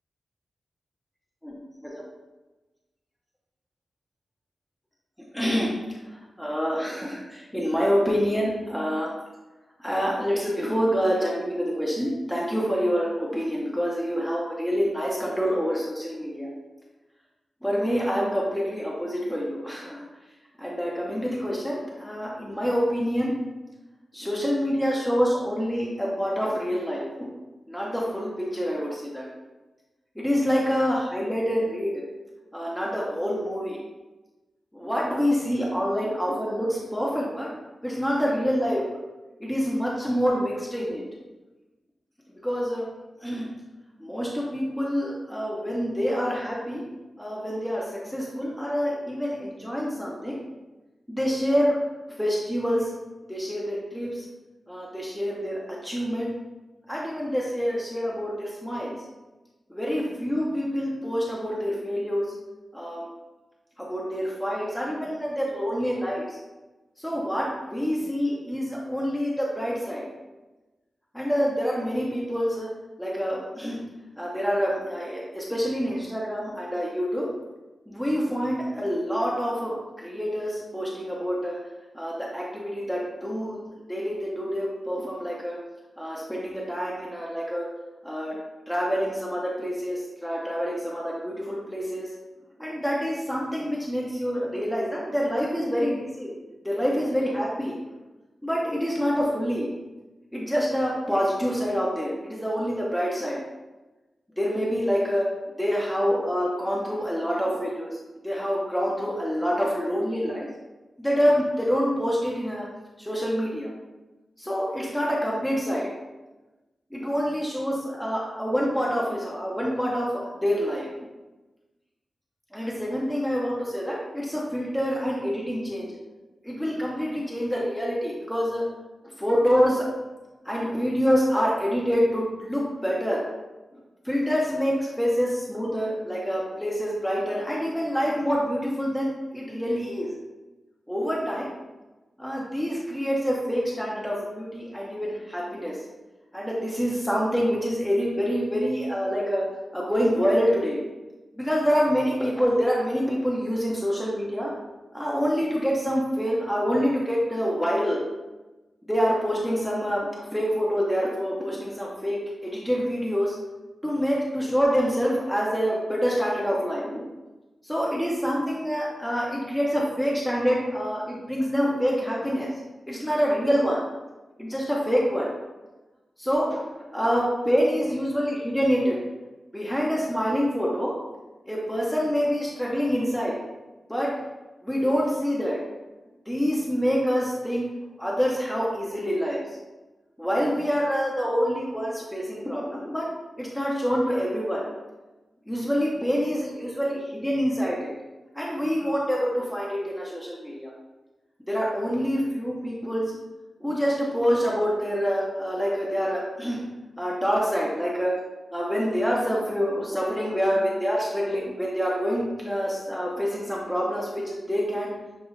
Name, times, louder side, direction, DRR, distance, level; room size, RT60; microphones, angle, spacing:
voice 1, 1.4-2.0 5.3-5.7 6.1-9.1 9.8-16.5 17.6-20.1 20.6-23.3 24.1-27.3 27.7-29.3 30.2-32.0 32.5-33.8 34.7-37.5 37.8-39.0 39.4-41.0 42.4-42.8 43.2-43.5 44.0-46.8 47.2-50.4 51.1-51.7 52.2-52.9 53.3-54.3 54.7-56.3 56.9-58.9 59.7-62.2 62.7-63.1 63.8-66.4 67.0-70.1 71.1-72.7 73.0-73.8 74.2-77.3 77.9-81.6 81.9-83.6 83.9-85.6 86.0-87.7 88.0-88.4 88.7-92.1 92.6-96.3 96.6-97.8 98.4-99.7 100.3-103.4 104.4-105.3 105.6-108.0 108.2-110.5 111.0-112.7 113.0-113.7 114.4-115.9 116.9-120.9 122.5-126.0 126.4-128.6 129.2-129.8 130.4-133.2 133.7-133.8 134.0-140.1 140.9-141.5 142.2-145.8 146.3-149.4 149.7-150.8 151.3-154.5 154.9-158.0 158.9-162.2 162.4-163.4 163.8-167.0 167.6-172.5 172.9-173.8 174.4-175.3 176.2-176.6 176.9-179.0 179.5-180.9 181.5-183.3 183.9-184.1 184.6-185.6 186.3-187.7 188.0-189.4 190.2-193.1 193.4-194.7 195.5-197.9 198.3-200.7 201.5-203.0 203.6-206.6 207.0-208.2 208.5-214.9, equal, 5° left, -4 dB, 0.6 m, -26 dB
6.8 x 3.0 x 2.5 m, 1.1 s
wide cardioid pair, 175°, 0 cm